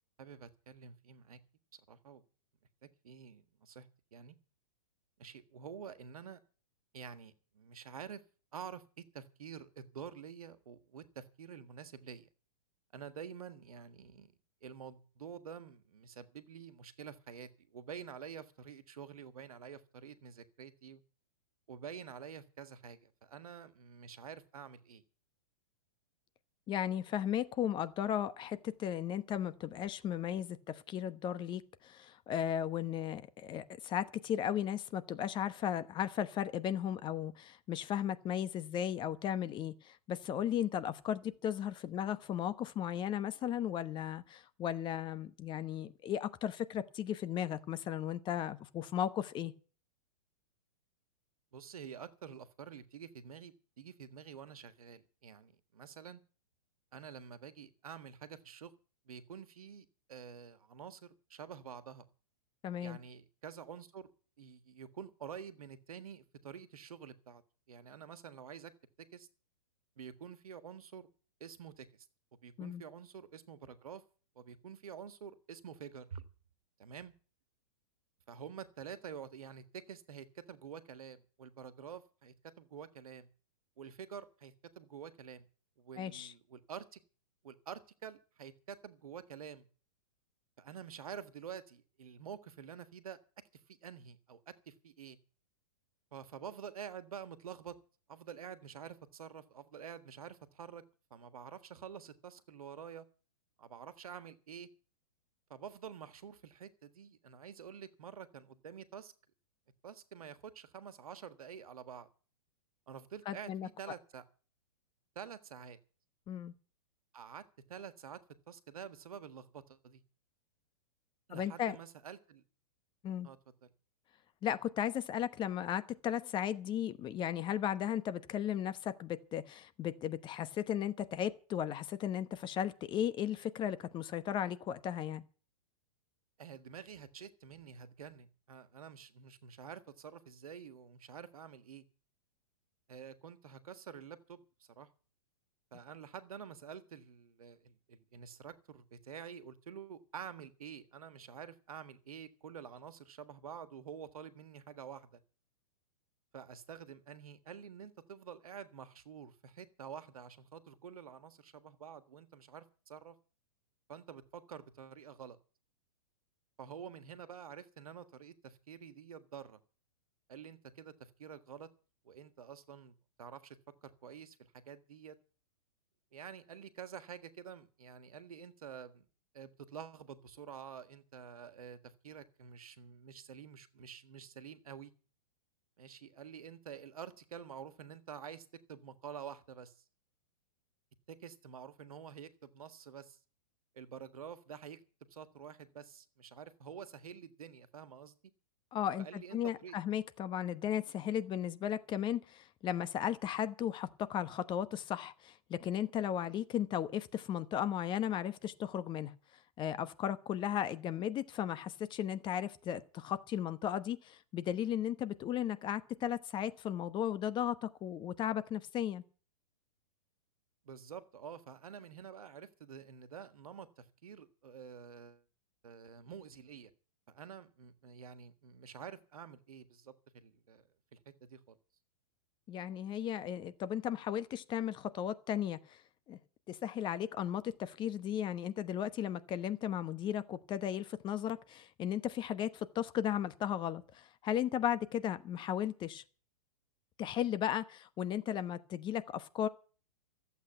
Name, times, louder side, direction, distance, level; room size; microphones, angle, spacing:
voice 1, 0.2-1.4 1.7-2.2 2.8-4.3 5.2-6.4 6.9-8.2 8.5-12.3 12.9-14.3 14.6-21.0 21.7-25.0 51.5-56.2 56.9-58.7 59.0-62.0 62.8-64.1 64.4-67.4 67.7-68.7 69.0-69.3 70.0-71.1 71.4-72.1 72.4-74.0 74.3-76.2 76.8-77.1 78.3-83.3 83.8-85.4 85.8-87.0 87.4-89.7 90.6-93.2 93.8-95.2 96.1-97.8 98.1-100.8 101.1-103.0 103.6-104.7 105.5-109.1 109.8-112.1 112.9-114.2 115.1-115.8 117.1-118.2 118.5-120.0 121.3-122.4 123.2-123.7 136.4-141.8 142.9-144.9 145.7-155.2 156.3-163.2 163.9-165.4 166.6-169.6 170.3-171.7 172.0-175.2 176.1-179.1 179.3-184.9 185.8-189.7 191.1-193.2 193.7-194.8 195.1-198.2 199.0-199.8 220.6-225.2 225.6-226.7 227.1-230.7 231.0-231.6, right 8 dB, 70° right, 1.6 m, -49 dB
voice 2, 26.7-49.5 62.6-63.0 72.6-72.8 86.0-86.3 113.3-113.7 116.3-116.5 121.3-121.8 123.0-123.3 124.4-135.2 198.7-209.1 209.6-219.0 232.5-235.8 236.1-236.2 236.5-246.0 247.0-249.5, left 10 dB, 25° left, 1.0 m, -35 dB
14.5 x 8.2 x 9.0 m
hypercardioid pair, 115°, 19 cm